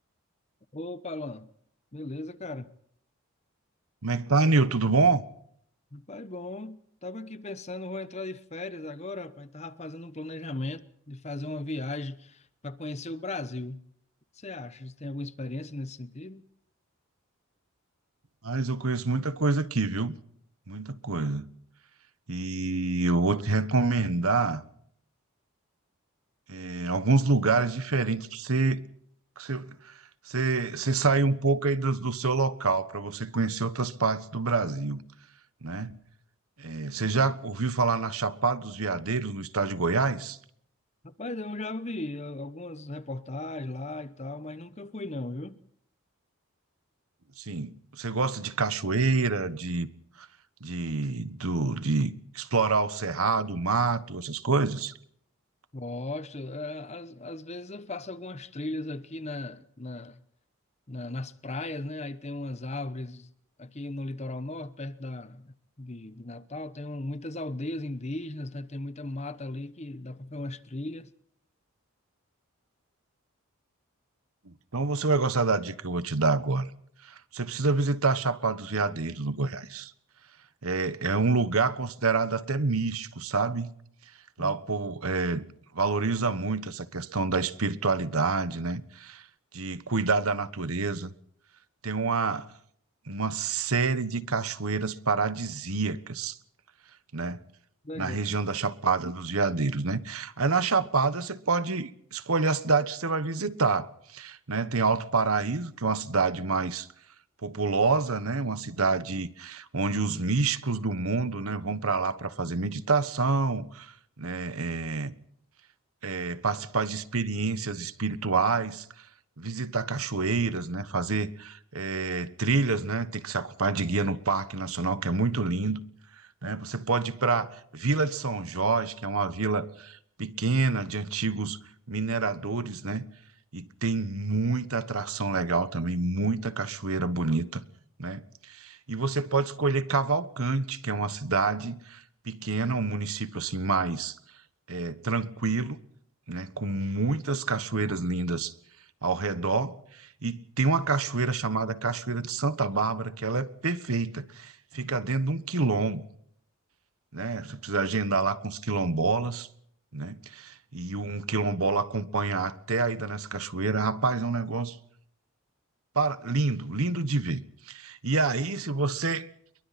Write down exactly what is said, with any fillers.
Opa, Alan. Beleza, cara? Como é que tá, Nil? Tudo bom? Rapaz, bom. Tava aqui pensando, vou entrar de férias agora, rapaz. Tava fazendo um planejamento de fazer uma viagem para conhecer o Brasil. O que você acha? Você tem alguma experiência nesse sentido? Mas eu conheço muita coisa aqui, viu? Muita coisa. E eu vou te recomendar é, alguns lugares diferentes para você, você, você, você sair um pouco aí do, do seu local, para você conhecer outras partes do Brasil, né? É, você já ouviu falar na Chapada dos Veadeiros, no estado de Goiás? Rapaz, eu já vi algumas reportagens lá e tal, mas nunca fui não, viu? Sim. Você gosta de cachoeira, de, de, do, de explorar o cerrado, o mato, essas coisas? Gosto. É, Às, às vezes eu faço algumas trilhas aqui na, na, na- nas praias, né? Aí tem umas árvores aqui no litoral norte, perto da, de, de Natal, tem um- muitas aldeias indígenas, né? Tem muita mata ali que dá para fazer umas trilhas. Então você vai gostar da dica que eu vou te dar agora. Você precisa visitar a Chapada dos Veadeiros, no Goiás. É, é um lugar considerado até místico, sabe? Lá o povo é, valoriza muito essa questão da espiritualidade, né? De cuidar da natureza. Tem uma, uma série de cachoeiras paradisíacas, né? Na Legal. região da Chapada dos Veadeiros, né? Aí na Chapada você pode escolher a cidade que você vai visitar, né? Tem Alto Paraíso, que é uma cidade mais populosa, né? Uma cidade onde os místicos do mundo, né, vão para lá para fazer meditação, né? É, é, participar de experiências espirituais, visitar cachoeiras, né? Fazer é, trilhas, né? Tem que se acompanhar de guia no Parque Nacional, que é muito lindo, né? Você pode ir para Vila de São Jorge, que é uma vila pequena de antigos mineradores, né? E tem muita atração legal também, muita cachoeira bonita, né? E você pode escolher Cavalcante, que é uma cidade pequena, um município assim mais é, tranquilo, né? Com muitas cachoeiras lindas ao redor. E tem uma cachoeira chamada Cachoeira de Santa Bárbara, que ela é perfeita. Fica dentro de um quilombo, né? Você precisa agendar lá com os quilombolas, né? E um quilombola acompanha até a ida nessa cachoeira. Rapaz, é um negócio para- lindo, lindo de ver. E aí, se você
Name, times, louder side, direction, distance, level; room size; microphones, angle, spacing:
voice 1, 0.7-1.5 1.9-2.7 5.9-13.8 14.3-16.4 41.0-45.6 55.7-60.2 60.9-63.3 63.6-71.1 84.4-84.5 97.8-98.2, left 2 dB, 30° left, 1.0 m, -37 dB
voice 2, 4.0-5.2 18.4-20.2 20.7-21.5 22.3-24.6 26.5-28.8 29.4-29.9 30.3-35.0 35.6-36.0 36.6-40.4 47.4-49.9 50.6-54.9 74.7-76.7 77.0-79.9 80.6-83.7 84.4-85.5 85.7-89.2 89.5-91.1 91.8-92.5 93.1-96.4 97.1-97.4 97.9-106.9 107.4-113.9 114.2-115.1 116.0-118.9 119.4-125.8 126.4-131.6 131.9-133.0 133.5-137.6 138.0-144.2 144.7-145.8 146.3-148.5 149.0-156.0 157.1-159.5 159.9-164.8 165.9-167.4 167.7-169.3, right 4 dB, 80° right, 1.3 m, -27 dB
29.0 x 23.0 x 4.3 m
head